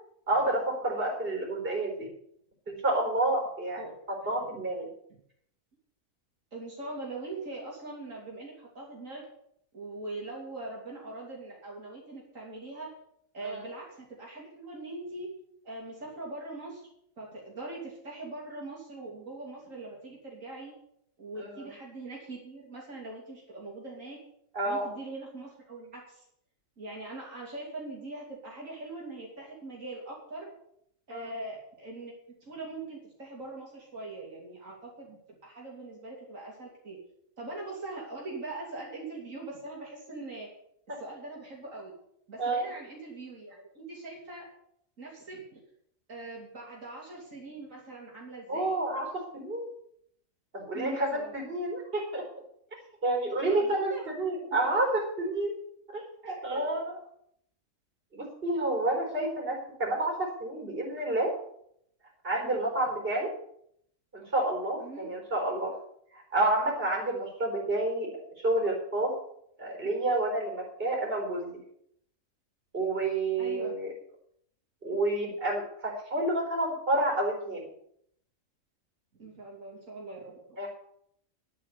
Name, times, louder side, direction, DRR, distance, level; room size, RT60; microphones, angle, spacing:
voice 1, 0.3-2.1 2.7-3.8 4.3-4.9 13.4-13.6 21.4-21.7 24.5-24.9 31.1-31.3 40.9-41.0 42.4-42.7 48.5-49.7 50.5-52.2 53.0-55.6 55.9-56.9 58.1-61.3 62.2-63.3 64.1-65.7 66.1-68.1 68.4-69.1 69.6-71.5 72.7-73.9 74.8-77.7 80.6-80.7, right 2 dB, 45° right, -1 dB, 4.7 m, -29 dB
voice 2, 6.5-9.3 9.7-12.9 13.3-15.3 15.6-16.9 17.2-20.7 21.2-24.2 24.6-26.3 26.8-30.5 31.1-32.1 32.4-37.0 37.4-40.5 41.0-41.9 42.3-44.5 45.0-45.6 46.1-48.8 50.7-51.4 53.5-54.7 56.2-56.8 64.8-65.1 73.4-73.8 79.2-80.4, right 2 dB, 75° right, -3 dB, 3.5 m, -42 dB
11.0 x 8.7 x 8.4 m, 0.70 s
omnidirectional pair, 1.4 m